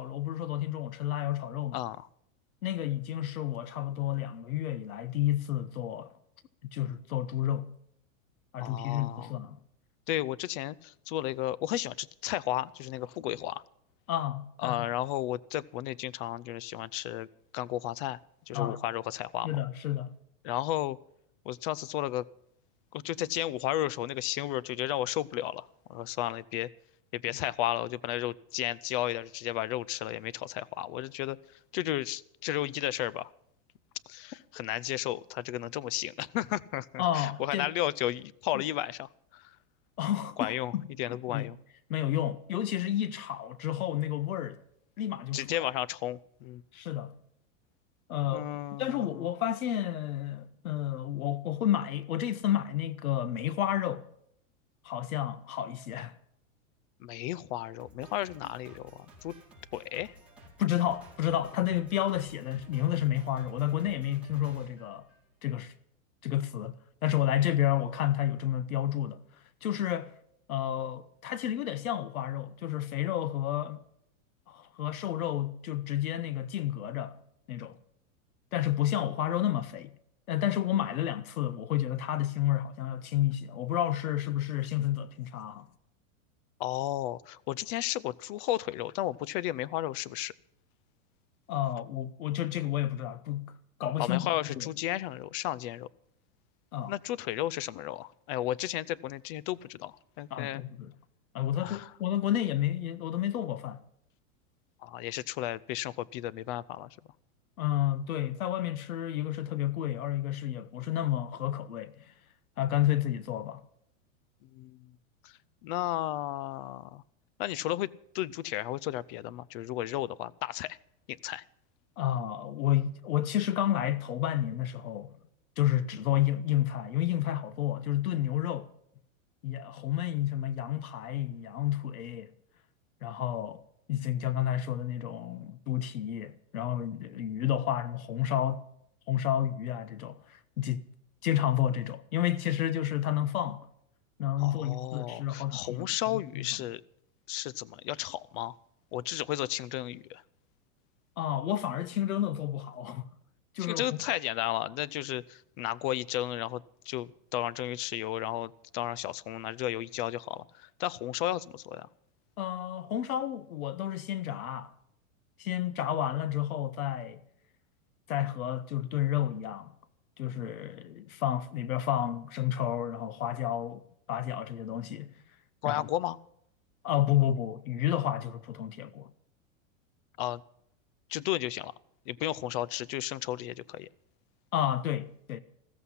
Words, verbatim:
我不是说昨天中午吃辣椒炒肉吗？啊，那个已经是我差不多两个月以来第一次做，就是做猪肉，啊，猪蹄是不哦，算了。对，我之前做了一个，我很喜欢吃菜花，就是那个富贵花。啊，太啊，好。然后我在国内经常就是喜欢吃干锅花菜，就是五啊，花肉和菜花嘛。是的，是的。然后我上次做了个，我就在煎五花肉的时候，那个腥味儿就觉得让我受不了了。我说算了，别也别菜花了，我就把那肉煎焦一点，就直接把肉吃了，也没炒菜花。我就觉得这就是这周一的事儿吧，很难接受，它这个能这么腥。哦，我还拿这。料酒一泡了一晚上，不管用，一点都不管没用，没有用，尤其是一炒之后，那个味儿立马就直接往出来了。上冲。嗯是的。呃，但是我我嗯，发现，呃，我我会买，我这次买那个梅花肉，好像好一些。梅花肉，梅花肉是哪里肉啊？猪腿？不知道不知道，它那个标的写的名字是梅花肉，我在国内也没听说过这个这个这个词，但是我来这边儿我看它有这么标注的，就是呃，它其实有点像五花肉，就是肥肉和和瘦肉就直接那个净隔着那种，但是不像五花肉那么肥。呃，但是我买了两次，我会觉得它的腥味儿好像要轻一些，我不知道是是不是幸存者偏差啊。哦，我之前试过猪后腿肉，但我不确定梅花肉是不是。呃，我我就这个我也不知道，不搞不哦，梅清楚花肉是猪这个。肩上的肉，上肩肉。那啊。猪腿肉是什么肉啊？哎，我之前在国内这些都不知道。但啊，都是不知道。啊，我在国我在国内也没也我都没做过饭。啊，也是出来被生活逼的没办法了，是吧？嗯，对，在外面吃，一个是特别贵，二一个是也不是那么合口味，啊，干脆自己做吧。嗯，那那你除了会炖猪蹄儿，还会做点别的吗？就是如果肉的话，大菜、硬菜。啊，我我其实刚来头半年的时候，就是只做硬硬菜，因为硬菜好做，就是炖牛肉，也红焖什么羊排、羊腿，然后像像刚才说的那种猪蹄，然后鱼的话，什么红烧红烧鱼啊这种，经经常做这种，因为其实就是它能放，能做一次哦，吃好几红天，烧鱼是是怎么要炒吗？我只只会做清蒸鱼。啊，我反而清蒸的做不好，就是红。清蒸太简单了，那就是拿锅一蒸，然后就倒上蒸鱼豉油，然后倒上小葱，拿热油一浇就好了。但红烧要怎么做呀？呃，红烧我都是先炸，先炸完了之后再再和就是炖肉一样，就是放里边儿放生抽，然后花椒、八角这些东西，高然后压锅吗？啊不不不，鱼的话就是普通铁锅。啊，就炖就行了，也不用红烧吃，就生抽这些就可以。啊，对对。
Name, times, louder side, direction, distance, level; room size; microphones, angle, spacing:
voice 1, 0.0-1.8 2.6-6.1 6.7-7.7 8.5-9.6 14.1-14.8 18.5-18.8 19.4-20.1 37.0-37.7 38.5-38.6 40.0-40.8 41.1-41.5 41.9-44.6 45.0-45.7 46.7-47.1 48.1-48.5 48.8-54.1 54.8-56.1 60.6-65.0 65.4-65.7 66.2-66.7 67.0-69.2 69.6-70.1 70.5-73.8 74.5-77.2 77.5-77.8 78.5-79.9 80.3-85.7 91.5-93.5 93.8-94.7 96.7-96.9 100.3-100.9 101.3-103.8 107.6-111.9 112.6-113.6 122.0-125.1 125.6-128.7 129.4-132.3 133.0-133.6 133.9-138.6 139.1-140.8 141.2-143.7 144.2-145.9 146.1-146.5 151.2-153.1 153.5-153.8 162.4-164.7 165.4-167.2 168.1-169.7 170.2-173.8 174.1-175.1 175.6-175.8 176.8-179.1 184.5-185.4, left 12 dB, 85° left, 1.4 m, -30 dB
voice 2, 1.7-2.1 8.6-9.3 10.1-13.6 14.6-17.3 17.5-18.2 18.5-19.6 20.4-21.0 21.4-22.2 22.9-26.7 27.1-31.4 31.7-33.3 34.1-39.5 40.4-41.6 45.3-46.6 48.3-49.3 57.0-59.3 59.7-60.1 86.6-90.3 94.0-95.9 96.9-100.6 101.6-101.9 104.8-106.9 114.5-114.9 115.2-115.3 115.6-117.0 117.4-117.9 118.1-120.8 121.1-121.4 144.4-146.8 147.3-148.6 148.9-150.2 153.6-161.9 175.6-176.2 180.2-180.4 181.1-181.7 182.1-183.9, left 14 dB, 40° left, 0.6 m, -33 dB
Drum kit, 57.8-65.6, equal, 5° right, 4.7 m, -55 dB
15.0 x 14.0 x 5.6 m
supercardioid pair, 145°, 41 cm